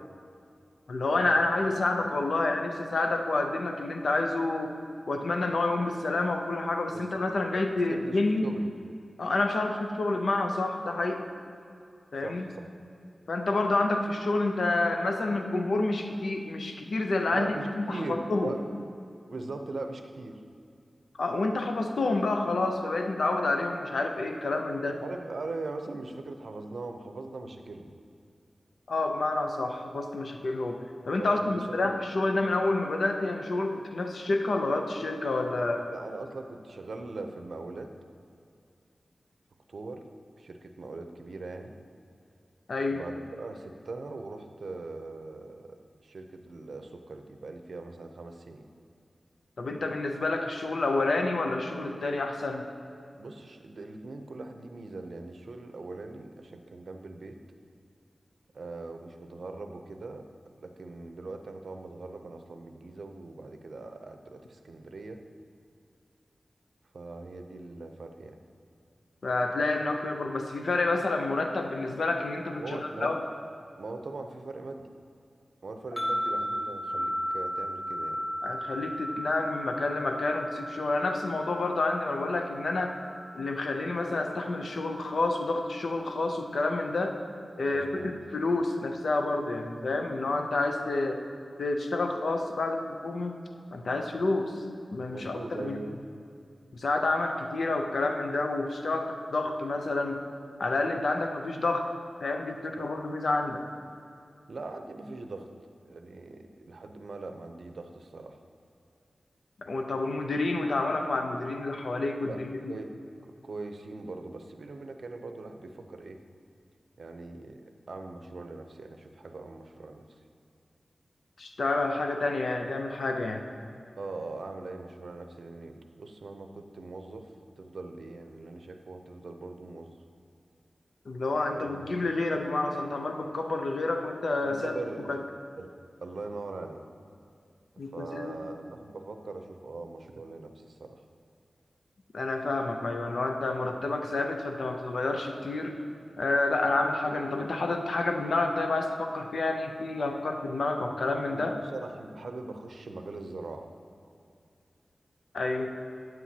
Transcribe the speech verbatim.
اللي هو انا انا عايز اساعدك والله، يعني نفسي اساعدك واقدم لك اللي انت عايزه، واتمنى ان هو يقوم بالسلامه وكل حاجه، بس انت مثلا جاي بس انت مش لاقي تهني. شغل. اه انا مش عارف اشوف شغل بمعنى صح، ده حقيقي. صح فاهمني؟ صح. فانت برضه عندك في الشغل انت مثلا الجمهور مش كتير، مش كتير زي اللي عندي، مش فانت كتير لا. حفظتهم. بالظبط لا مش كتير. اه وانت حفظتهم بقى خلاص، فبقيت متعود عليهم، مش عارف ايه الكلام من ده. عارف انا يعني مثلا مش فكره حفظناهم، حفظنا مشاكلهم. اه بمعنى صح، حفظت مشاكلهم. طب انت اصلا مستريح في الشغل ده من اول ما بدأت؟ يعني شغل كنت في نفس الشركة ولا غيرت الشركة ولا؟ لا انا اصلا كنت شغال في المقاولات في اكتوبر، في شركه مقاولات كبيره يعني. وبعد ايوه. كده سبتها ورحت آه، شركه السكر دي بقالي فيها مثلا خمس سنين. طب انت بالنسبة لك الشغل الاولاني ولا الشغل التاني احسن؟ بص الاثنين كل واحد ليه ميزه، لان الشغل الاولاني عشان كان جنب البيت آه، ومش متغرب وكده. لكن دلوقتي انا طبعا متغرب، انا اصلا من الجيزه وبعد كده قاعد دلوقتي في اسكندريه. فهي دي الفرق يعني. فهتلاقي انك يكبر، بس في فرق مثلا مرتب بالنسبة لك ان انت كنت ما هو شغال في ما هو الاول؟ ما هو طبعا في فرق مادي. ما هو الفرق المادي الوحيد اللي هيخليك تعمل كده يعني. هتخليك تتنقل من مكان لمكان وتسيب شغل. انا نفس الموضوع برضه عندي، ما بقول لك ان انا اللي مخليني مثلا استحمل الشغل الخاص وضغط الشغل الخاص والكلام من ده آه، فكره مظبوط. الفلوس نفسها برضه، يعني فاهم ان هو انت عايز ت- ت- تشتغل خاص بعد الحكومي، انت عايز فلوس مش مظبوط اكتر ايوه. من مساعدة عمل كتيرة والكلام من ده، وبتشتغل تحت ضغط مثلا. على الأقل أنت عندك مفيش ضغط، فاهم؟ دي الفكرة برضه ميزة عندك. لا عندي مفيش ضغط يعني، لحد ما لا ما عنديش ضغط الصراحه. طب والمديرين وتعاملك مع المديرين اللي حواليك لا والدنيا؟ كوي... كويسين برضو، بس بيني وبينك يعني برضو الواحد بيفكر ايه يعني، اعمل مشروع لنفسي، يعني اشوف حاجه اعمل مشروع لنفسي. تشتغل على حاجة تانية يعني، تعمل حاجة يعني. اه آه، اعمل اي مشروع لنفسي، لان بص مهما كنت موظف هتفضل ايه يعني، اللي انا شايفه هو هتفضل برضو موظف. اللي هو أنت بتجيب لغيرك بمعنى أصلا، أنت عمال بتكبر لغيرك وأنت ثابت في بكر. بكر. الله ينور عليك. أنت ثابت. فبفكر اشوف اه مشروع لنفسي الصراحه. أنا فاهمك أيوه، اللي هو أنت مرتبك ثابت فأنت ما بتتغيرش كتير. آه لا أنا عامل حاجة. طب أنت حاطط حاجة في دماغك طيب عايز تفكر فيها؟ يعني في أفكار في دماغك أو كلام من بص ده؟ انا حابب حابب اخش مجال الزراعه. أيوه.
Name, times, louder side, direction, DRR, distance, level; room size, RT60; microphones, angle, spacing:
voice 1, 0.9-4.7 5.1-8.5 9.2-11.2 12.1-12.5 13.3-18.5 21.2-25.0 28.9-30.8 31.0-35.9 42.7-43.0 49.6-52.7 69.2-73.2 78.4-82.9 83.3-87.2 87.6-91.2 91.6-93.4 93.7-94.5 94.9-95.8 96.7-100.2 100.6-101.9 102.2-103.6 109.6-112.7 121.4-123.4 131.1-134.7 135.1-135.2 137.8-138.4 142.1-145.7 146.2-151.5 155.3-155.7, left 2 dB, 80° left, 4 dB, 0.5 m, -29 dB
voice 2, 7.9-8.7 12.2-12.7 17.3-18.6 19.3-20.4 25.0-27.9 31.2-32.0 32.3-32.4 35.9-37.9 39.7-40.0 40.4-41.8 42.9-45.8 46.0-48.6 53.2-57.4 58.5-60.2 60.6-65.2 66.9-68.4 72.6-73.1 73.8-74.9 75.6-78.2 87.7-88.1 95.1-96.0 102.8-102.9 104.5-105.5 105.8-108.4 112.2-112.4 112.7-112.9 113.4-116.2 117.0-120.0 124.0-129.9 131.5-132.0 134.4-135.2 135.6-135.7 136.0-136.8 137.9-141.0 151.3-153.7, right 3 dB, 75° right, 6 dB, 0.6 m, -41 dB
sound 1, 76.0-85.2, equal, 25° left, 1.2 m, -36 dB
9.0 x 7.5 x 2.8 m, 2.5 s
cardioid pair, 50°, 0 cm